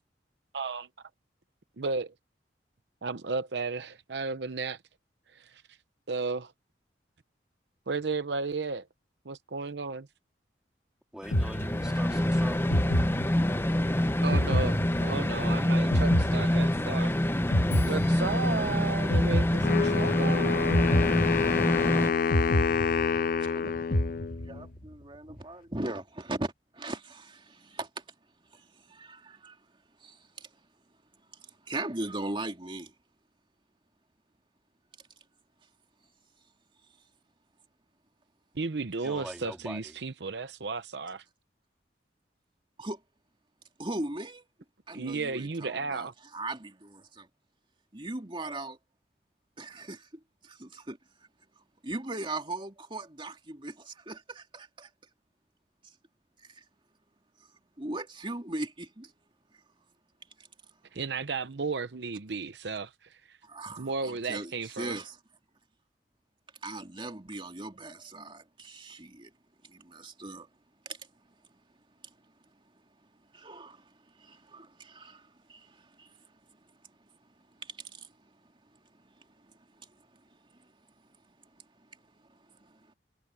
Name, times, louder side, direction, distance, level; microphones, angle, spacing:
voice 1, 0.5-0.9 1.8-2.1 3.0-4.8 5.3-5.6 6.1-6.5 7.9-8.9 9.3-10.1 14.2-17.1 17.9-20.9 38.5-41.2 44.9-46.1 60.9-63.4 63.8-64.9, right 4 dB, 70° right, 0.8 m, -34 dB
voice 2, 11.1-12.7 39.0-39.9, equal, 5° right, 3.5 m, -42 dB
sound 1, 11.2-22.1, left 1 dB, 15° left, 0.8 m, -26 dB
sound 2, 11.3-12.2 12.7-13.8 14.3-15.5 15.9-17.1 17.5-18.7 19.1-20.2 20.7-21.9 22.3-23.5 23.9-24.8, equal, 90° left, 1.8 m, -29 dB
Wind instrument woodwind instrument, 19.6-24.6, left 6 dB, 50° left, 0.4 m, -28 dB
voice 3, 23.4-23.9 24.4-28.0 28.5-29.6 30.0-30.5 31.3-32.9 42.8-43.0 43.8-44.4 44.9-47.3 47.9-48.8 49.6-50.1 50.4-51.0 51.8-54.9 56.4-56.6 57.8-59.1 60.4-60.5 63.4-65.2 66.6-69.3 69.6-70.5 70.8-71.1 73.3-76.6 77.0-77.1 77.4-78.1 78.4-78.5 78.9-80.7 81.3-81.4 81.9-82.0 82.3-82.9, right 2 dB, 30° right, 2.7 m, -40 dB
head